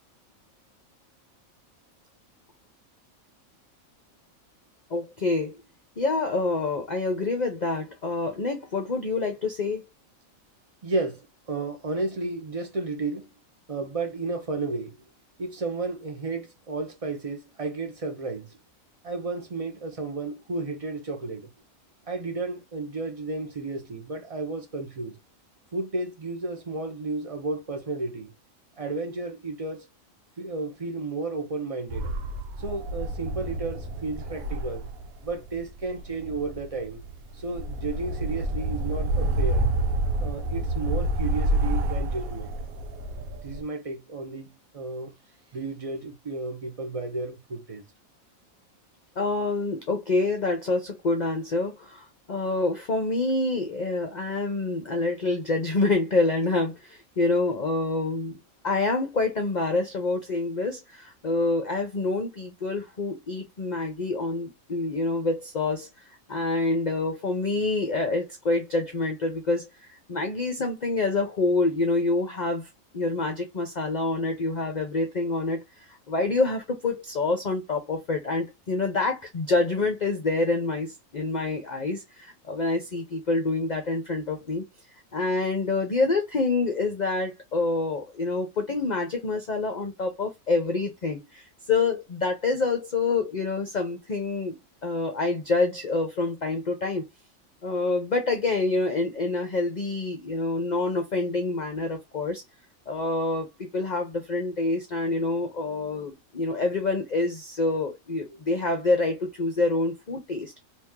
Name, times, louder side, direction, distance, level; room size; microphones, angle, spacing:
voice 1, 4.9-5.6 6.0-9.8 49.2-58.4 58.6-65.9 66.3-72.7 72.9-84.6 85.1-97.0 97.6-102.4 102.9-110.5, left 3 dB, 45° left, 0.6 m, -27 dB
voice 2, 10.8-11.2 11.5-13.3 13.7-15.0 15.4-18.5 19.0-21.5 22.1-25.2 25.7-28.3 28.8-29.8 30.4-32.1 32.6-34.9 35.2-37.0 37.4-39.7 40.2-42.5 43.4-45.1 45.5-47.8, right 3 dB, 35° right, 0.7 m, -32 dB
sound 1, 31.9-43.6, right 1 dB, 90° right, 1.1 m, -29 dB
2.9 x 2.9 x 3.6 m
omnidirectional pair, 1.4 m